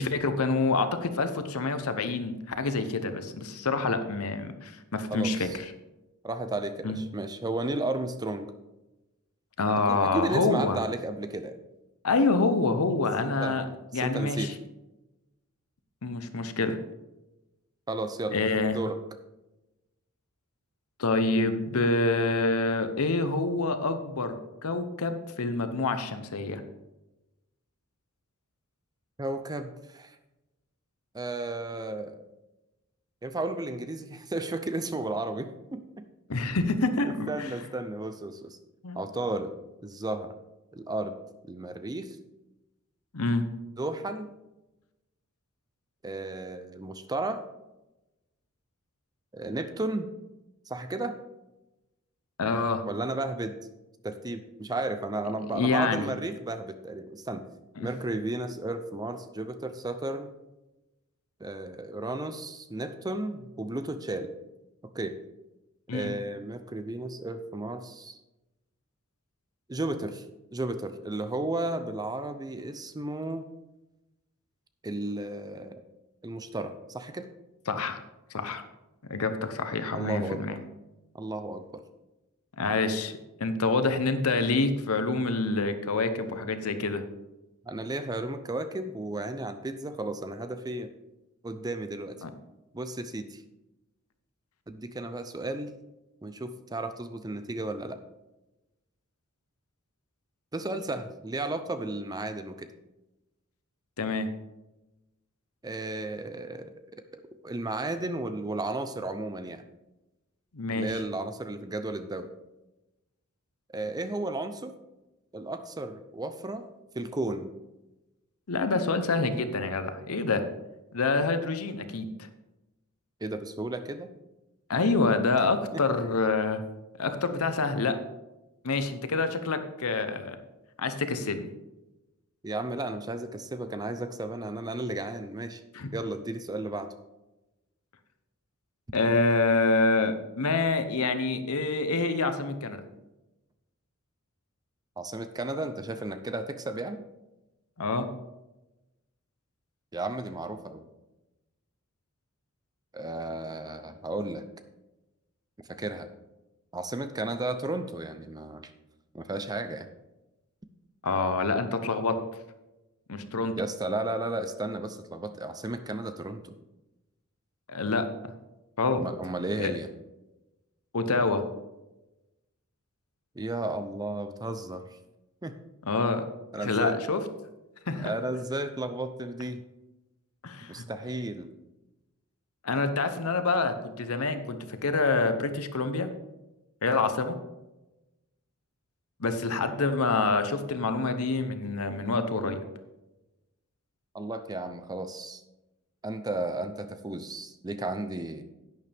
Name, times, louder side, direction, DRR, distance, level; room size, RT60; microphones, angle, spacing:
voice 1, 0.0-5.6 6.8-7.0 9.6-10.8 12.0-13.6 13.9-14.5 16.0-16.8 18.3-18.8 21.0-24.3 24.6-26.6 36.3-37.5 38.8-39.0 43.1-43.4 52.4-52.8 55.5-56.1 57.8-57.9 65.9-66.1 77.7-78.0 78.3-78.6 79.1-80.6 82.6-83.1 83.4-87.0 92.2-92.3 104.0-104.3 110.5-110.9 118.5-120.4 120.9-122.1 124.7-126.6 127.0-128.0 128.6-130.4 130.8-131.5 135.7-135.9 138.9-142.8 147.8-148.1 161.0-162.2 163.1-163.5 167.7-168.3 168.8-169.0 169.6-169.7 170.9-171.4 175.8-176.2 176.6-177.2 177.9-178.1 180.4-180.9 182.6-186.1 186.8-187.4 189.2-192.6, left 3 dB, 75° left, 9 dB, 0.9 m, -27 dB
voice 2, 5.1-5.6 6.2-8.5 9.9-11.6 13.2-14.5 17.9-18.4 18.7-19.0 29.2-30.2 31.1-32.2 33.2-36.0 37.0-38.6 38.9-39.5 39.8-40.3 40.7-41.2 41.5-42.2 43.8-44.3 46.0-47.4 49.3-50.1 50.7-51.2 52.8-53.5 54.0-57.4 57.8-60.3 61.4-64.3 64.9-65.2 65.9-68.2 69.7-70.2 70.5-73.4 74.8-75.8 76.2-77.3 79.9-80.6 81.1-81.8 87.7-90.9 91.4-92.2 92.7-93.4 94.7-95.7 96.2-98.0 100.5-102.7 105.6-106.7 107.4-109.6 110.7-112.3 113.7-114.8 115.3-116.6 116.9-117.5 123.2-124.1 125.7-125.8 132.4-135.6 135.9-136.9 145.0-147.0 149.9-150.9 152.9-154.5 155.7-156.1 156.7-158.7 159.1-159.9 163.6-166.6 168.9-169.9 173.4-175.0 175.4-175.5 176.5-177.0 178.0-179.6 180.7-181.5 194.1-195.4 196.0-198.4, right 2 dB, 15° right, 9 dB, 0.6 m, -33 dB
11.0 x 9.4 x 3.5 m, 1.0 s
head